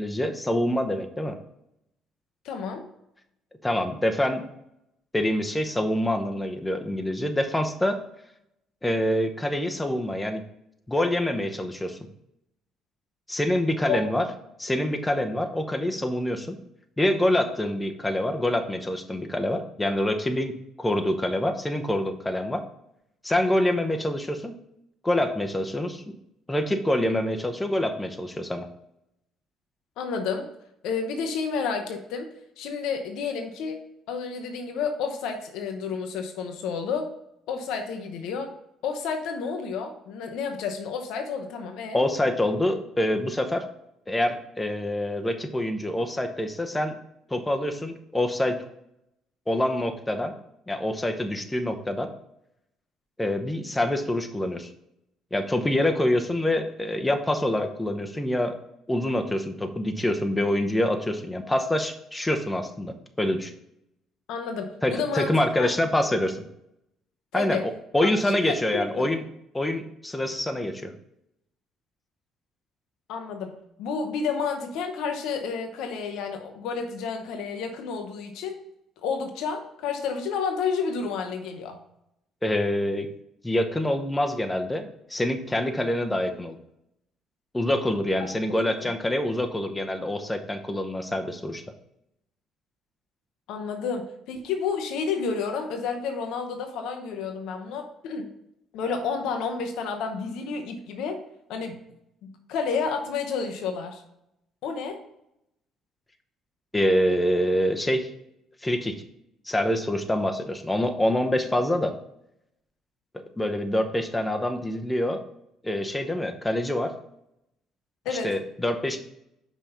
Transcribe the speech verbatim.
savunma demek değil mi? Tamam. Tamam. Defend dediğimiz şey savunma anlamına geliyor İngilizce. Defans da e, kaleyi savunma. Yani gol yememeye çalışıyorsun. Senin bir kalen var. Senin bir kalen var. O kaleyi savunuyorsun. Bir de gol attığın bir kale var. Gol atmaya çalıştığın bir kale var. Yani rakibin koruduğu kale var. Senin koruduğun kalen var. Sen gol yememeye çalışıyorsun. Gol atmaya çalışıyorsun. Rakip gol yememeye çalışıyor. Gol atmaya çalışıyor sana. Anladım. Ee, bir de şeyi merak ettim. Şimdi diyelim ki az önce dediğin gibi offside e, durumu söz konusu oldu. Offside'e gidiliyor. Offside'da ne oluyor? Ne, ne yapacağız şimdi? Offside oldu, tamam. Ee? Offside oldu. Ee, bu sefer eğer e, rakip oyuncu offside'daysa sen topu alıyorsun. Offside olan noktadan, yani offside'e düştüğü noktadan e, bir serbest vuruş kullanıyorsun. Yani topu yere koyuyorsun ve e, ya pas olarak kullanıyorsun ya uzun atıyorsun topu, dikiyorsun bir oyuncuya atıyorsun. Yani paslaşıyorsun aslında. Öyle düşün. Anladım. Tak, takım arkadaşına pas veriyorsun. Aynen. O, oyun sana geçiyor yani. Oyun oyun sırası sana geçiyor. Anladım. Bu bir de mantıken karşı e, kaleye, yani gol atacağın kaleye yakın olduğu için oldukça karşı taraf için avantajlı bir durum haline geliyor. Ee, yakın olmaz genelde. Senin kendi kalene daha yakın olur. Uzak olur yani. Senin gol atacağın kaleye uzak olur genelde offside'den kullanılan serbest vuruşta. Anladım. Peki bu şeyi de görüyorum. Özellikle Ronaldo'da falan görüyordum ben bunu. Böyle on tane on beş tane adam diziliyor ip gibi. Hani kaleye atmaya çalışıyorlar. O ne? Ee, şey free kick. Serbest vuruştan bahsediyorsun. on on beş fazla da. Böyle bir dört beş tane adam diziliyor. Ee, şey değil mi? Kaleci var. Evet. İşte dört beş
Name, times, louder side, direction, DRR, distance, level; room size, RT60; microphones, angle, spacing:
voice 1, 0.0-1.4 3.6-4.4 5.1-8.0 8.8-10.4 10.9-12.0 13.3-14.2 14.6-16.6 17.0-22.6 23.2-24.5 25.0-26.0 26.5-28.7 41.9-43.6 44.1-47.0 47.3-48.6 49.5-50.3 50.7-52.1 53.2-54.7 55.3-58.6 58.9-63.5 64.8-66.4 67.3-69.2 69.5-70.9 82.4-83.1 83.4-86.6 87.5-91.6 106.7-108.1 108.6-109.0 109.5-111.9 113.1-115.2 115.6-116.9 118.2-119.0, left 1 dB, 15° left, 6 dB, 0.9 m, -26 dB
voice 2, 2.4-2.9 13.9-14.0 30.0-30.5 30.8-32.3 32.6-33.8 34.1-37.1 37.5-38.5 38.8-42.0 64.3-65.7 67.3-67.6 68.3-69.1 73.1-78.6 79.0-81.8 88.5-88.9 93.5-98.3 98.7-101.2 101.5-101.8 102.2-104.0 104.6-105.0 118.0-118.3, left 5 dB, 65° left, 4 dB, 0.8 m, -30 dB
5.7 x 4.1 x 5.4 m, 0.80 s
hypercardioid pair, 50°, 0 cm